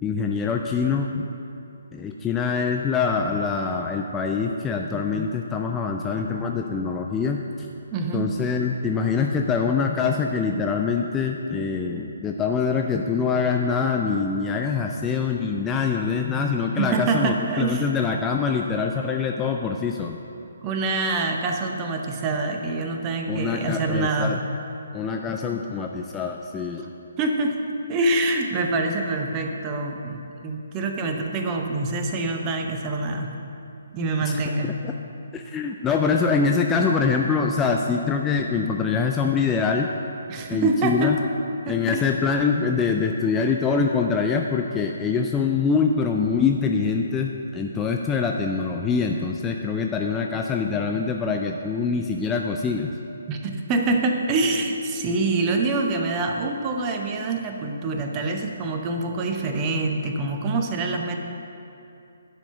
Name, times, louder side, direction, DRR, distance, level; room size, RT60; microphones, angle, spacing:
voice 1, 0.0-1.3 1.9-7.4 8.1-20.2 23.3-24.4 24.9-26.9 34.3-34.4 34.8-34.9 35.3-39.9 40.5-41.2 41.7-53.0, left 5 dB, 15° left, 2 dB, 0.3 m, -24 dB
voice 2, 7.9-8.3 16.8-17.9 20.6-24.4 27.2-27.6 27.9-33.3 33.9-34.7 40.3-41.2 41.6-42.0 53.3-61.2, right 3 dB, 20° right, 3 dB, 0.8 m, -25 dB
10.0 x 5.1 x 6.8 m, 2.7 s
figure-of-eight pair, 135°, 0 cm